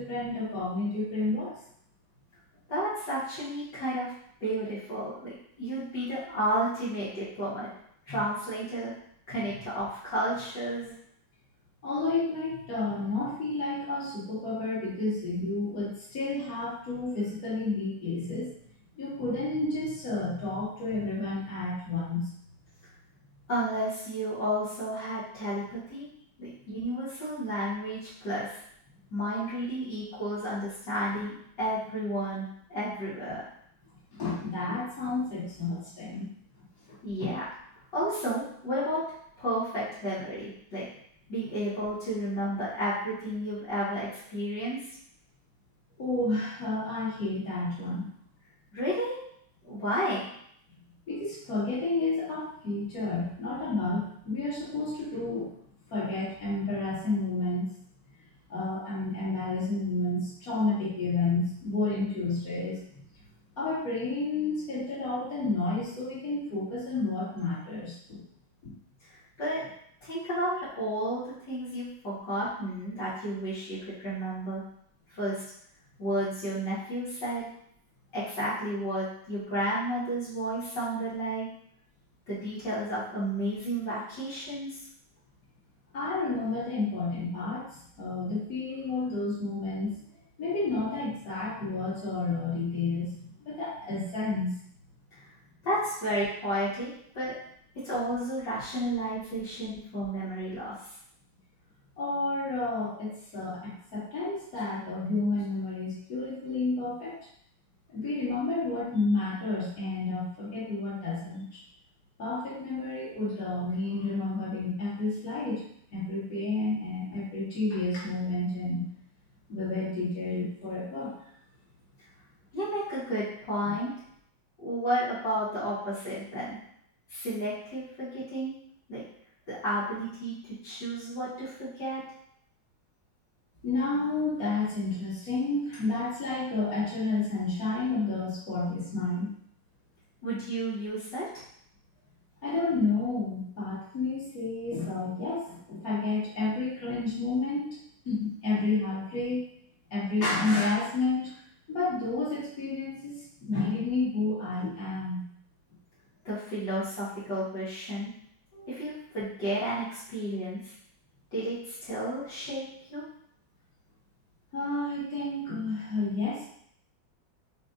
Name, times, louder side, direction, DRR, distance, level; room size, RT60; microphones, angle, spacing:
voice 1, 0.0-1.5 8.1-8.2 11.8-18.5 19.0-22.3 34.1-36.3 36.9-37.4 46.0-48.1 51.1-55.6 55.9-57.7 58.5-63.0 63.6-68.2 68.6-68.7 85.9-89.9 90.4-94.5 102.0-107.2 107.9-111.6 112.2-115.6 115.9-118.9 119.5-121.1 123.6-123.8 133.6-139.3 142.4-147.7 148.1-149.4 149.9-151.3 151.7-155.2 158.5-158.7 164.5-166.5, left 3 dB, 45° left, -9 dB, 2.3 m, -31 dB
voice 2, 2.7-4.1 4.4-7.7 8.1-8.9 9.3-11.0 23.5-26.1 26.4-28.6 29.1-33.4 37.0-37.4 37.9-39.0 39.4-40.8 41.3-44.8 48.7-49.2 49.6-50.3 69.1-69.7 70.0-74.6 75.1-75.4 76.0-77.4 78.1-81.5 82.3-84.8 95.6-97.3 97.8-100.7 122.5-123.9 124.6-126.6 127.1-128.5 128.9-129.0 129.5-130.3 130.6-132.0 140.2-141.3 156.2-158.1 158.7-160.7 161.3-162.6 162.9-163.0, right 1 dB, 60° left, -11 dB, 2.3 m, -32 dB
7.5 x 2.6 x 2.7 m, 0.66 s
omnidirectional pair, 2.3 m